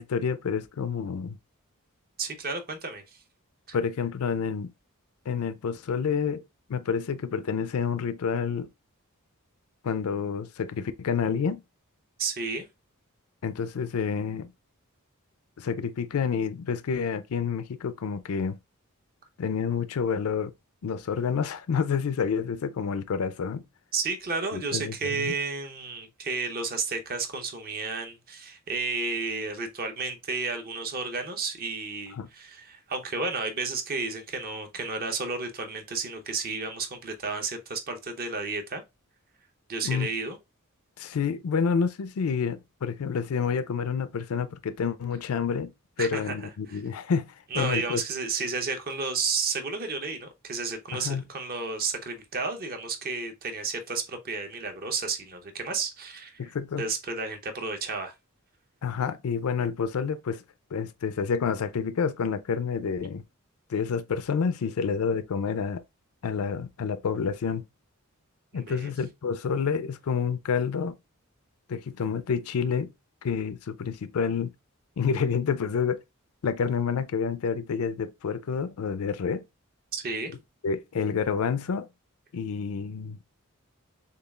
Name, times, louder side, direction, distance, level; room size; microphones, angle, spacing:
voice 1, 0.0-1.4 3.7-4.7 5.3-6.4 6.7-8.7 9.8-11.6 13.4-14.5 15.6-18.6 19.4-20.5 20.8-23.6 24.5-25.3 32.1-32.3 39.8-40.1 41.0-45.7 46.0-47.3 47.5-48.0 50.9-51.2 56.4-56.9 58.8-60.4 60.7-63.2 63.7-65.8 66.2-67.6 68.5-71.0 71.7-72.9 73.2-74.5 75.0-76.0 76.4-79.4 80.6-81.9 82.3-83.2, left 6 dB, 80° left, 0.4 m, -28 dB
voice 2, 2.2-3.0 3.7-3.8 12.2-12.7 23.9-38.8 39.7-40.4 46.0-46.3 46.7-46.8 47.5-56.4 56.8-58.1 68.5-68.9 79.9-80.3, right 4 dB, 45° right, 0.7 m, -32 dB
6.6 x 2.3 x 2.3 m
head